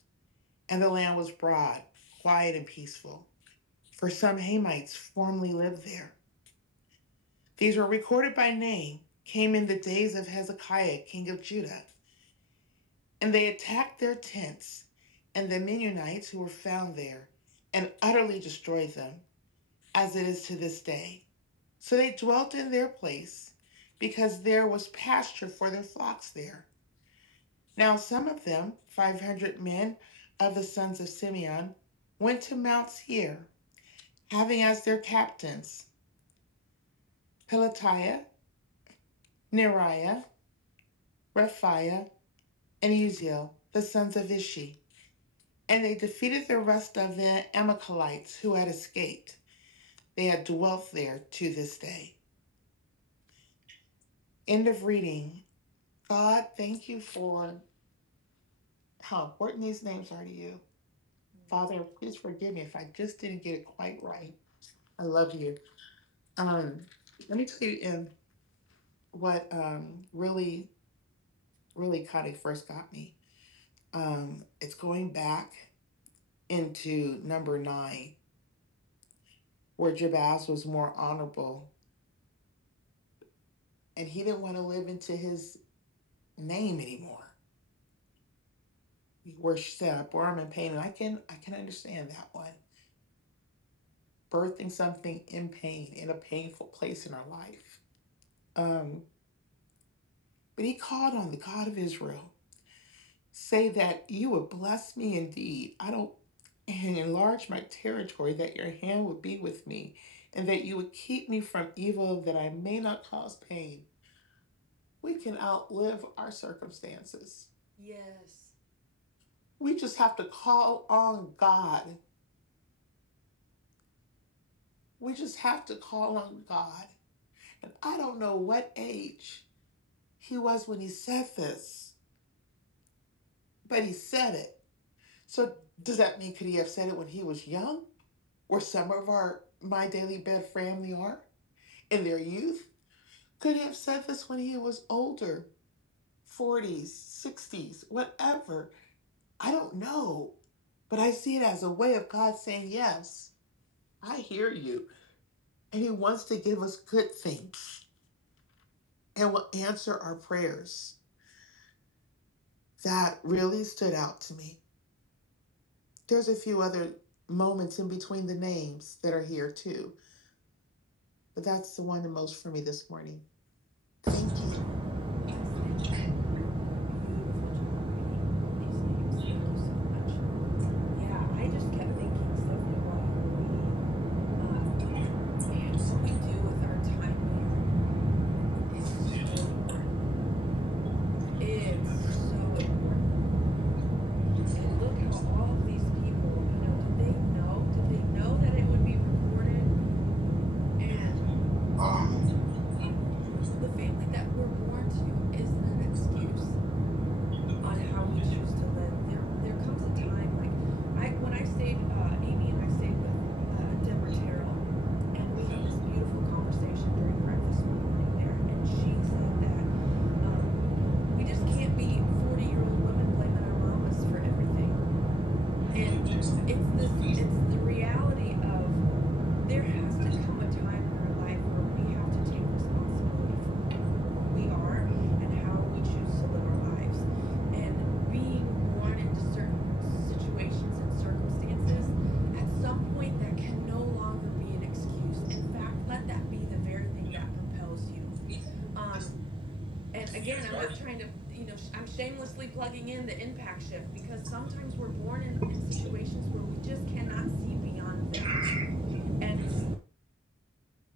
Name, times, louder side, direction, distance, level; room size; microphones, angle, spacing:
voice 1, 0.7-1.8 2.2-3.2 4.0-6.1 7.6-11.8 13.2-14.8 15.3-17.2 17.7-19.2 19.9-21.2 21.8-23.4 24.0-26.6 27.8-31.7 32.2-33.5 34.3-35.8 37.5-38.2 39.5-40.2 41.3-42.1 42.8-44.7 45.7-49.2 50.2-52.1 54.5-55.4 56.1-57.6 59.0-60.6 61.5-64.3 65.0-65.9 66.4-66.8 67.3-68.1 69.1-70.7 71.8-73.1 73.9-75.6 76.5-78.1 79.8-81.7 84.0-85.4 86.4-87.3 89.2-92.5 94.3-97.6 98.6-99.0 100.6-102.3 103.4-106.1 106.7-113.8 115.0-117.3 119.6-122.0 125.0-126.9 127.4-129.4 130.2-131.9 133.7-134.5 135.3-135.5 135.8-137.8 138.5-139.4 139.6-141.2 141.7-142.6 143.4-145.5 146.3-148.7 149.4-150.3 150.9-153.3 154.0-154.8 155.7-157.8 159.2-160.9 162.8-164.5 166.1-166.9 167.3-169.9 171.4-173.2 174.1-174.6, left 3 dB, 70° left, 1.2 m, -30 dB
voice 2, 117.8-118.4 175.2-178.3 178.6-180.2 180.9-183.8 184.4-184.8 185.5-187.6 188.7-190.0 191.4-193.2 194.6-199.7 200.8-201.3 202.8-202.9 203.2-205.9 206.1-206.5 207.6-210.5 211.0-213.1 213.5-214.6 215.1-219.6 220.2-220.6 221.1-224.8 225.7-226.0 226.5-226.9 227.2-228.7 229.4-233.8 234.1-241.9 242.3-249.1 249.9-258.4 259.2-259.5, right 1 dB, 45° right, 2.4 m, -42 dB
voice 3, 174.1-252.0 252.5-252.6 253.1-259.8, right 1 dB, 25° right, 1.0 m, -29 dB
10.5 x 4.7 x 5.3 m
head